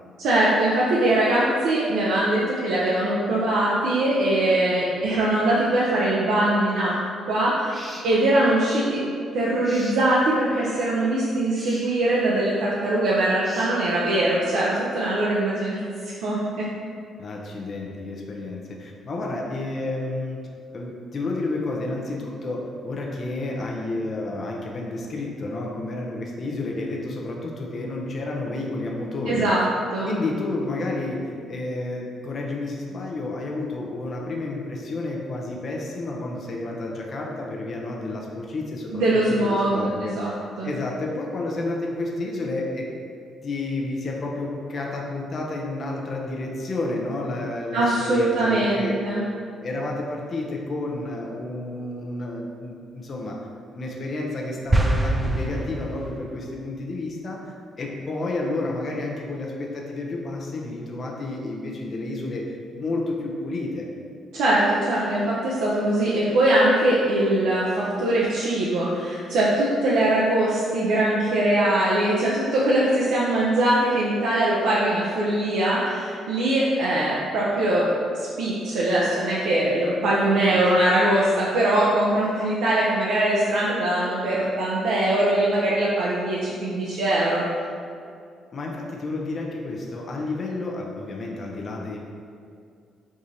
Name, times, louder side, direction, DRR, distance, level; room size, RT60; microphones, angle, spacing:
voice 1, 0.2-7.0 7.3-9.0 9.3-15.8 16.0-16.7 29.3-29.6 29.9-30.1 38.9-40.3 40.6-40.7 47.7-49.2 64.3-77.9 78.1-87.4, right 1 dB, 85° right, -6 dB, 0.5 m, -22 dB
sound 1, 7.7-8.1 9.6-10.0 11.5-11.9 13.4-13.7, equal, 5° left, 1.0 m, -41 dB
voice 2, 17.2-20.4 20.7-29.5 30.0-40.4 40.6-42.9 43.4-49.0 49.6-53.5 53.7-63.9 80.5-80.7 88.5-92.0, left 2 dB, 45° left, -1 dB, 0.5 m, -30 dB
sound 2, 54.7-56.3, right 1 dB, 20° right, 0.3 m, -24 dB
4.7 x 2.5 x 2.7 m, 2.3 s
cardioid pair, 90°, 0 cm